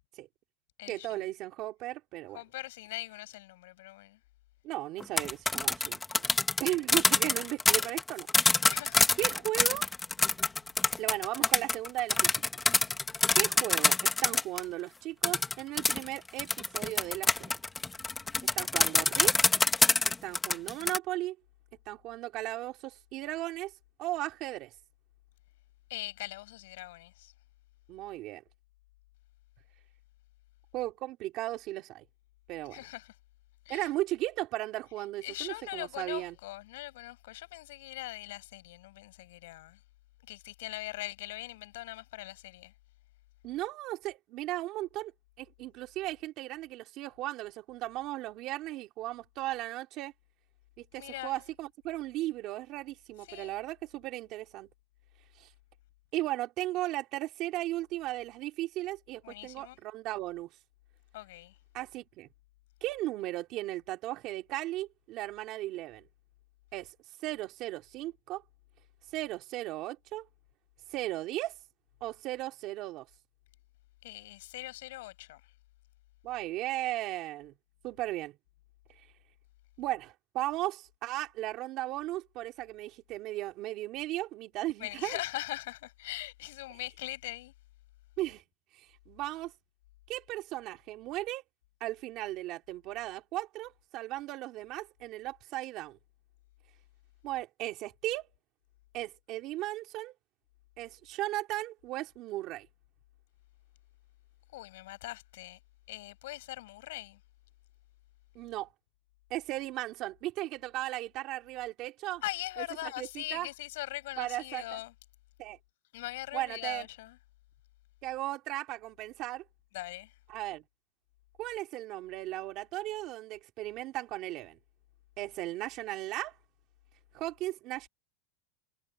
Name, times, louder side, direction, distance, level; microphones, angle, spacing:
voice 1, 0.9-2.4 4.6-6.2 6.6-8.3 9.2-9.9 11.0-12.6 13.3-17.5 18.5-19.4 20.2-21.4 21.9-23.7 24.0-24.7 27.9-28.4 30.7-32.0 32.5-32.9 33.7-36.4 43.4-45.1 45.4-50.1 50.8-54.7 55.4-55.5 56.1-60.5 61.7-62.3 62.8-66.0 66.7-66.9 67.2-68.4 69.1-70.2 70.9-71.5 72.0-73.1 76.2-77.5 77.8-78.4 79.8-85.2 88.2-88.4 89.1-89.5 90.1-91.4 91.8-96.0 97.2-98.3 98.9-100.1 100.8-102.7 108.3-108.7 109.3-112.2 112.6-113.5 114.2-114.8 115.4-115.6 116.3-116.9 118.0-119.4 120.3-120.6 121.4-124.6 125.2-126.3 127.1-127.9, right 16 dB, 35° right, 3.4 m, -36 dB
voice 2, 2.3-4.2 8.7-9.1 25.9-27.3 32.7-33.1 33.7-33.9 35.2-39.8 40.3-42.7 51.0-51.3 53.3-53.5 59.2-59.8 61.1-61.5 74.0-75.4 84.8-87.5 104.5-105.6 105.9-107.2 112.2-114.9 115.9-117.2 119.7-120.1, left 18 dB, 75° left, 6.9 m, -41 dB
sound 1, 5.0-14.6 15.2-21.0, left 2 dB, 5° left, 1.2 m, -26 dB
supercardioid pair, 175°, 0 cm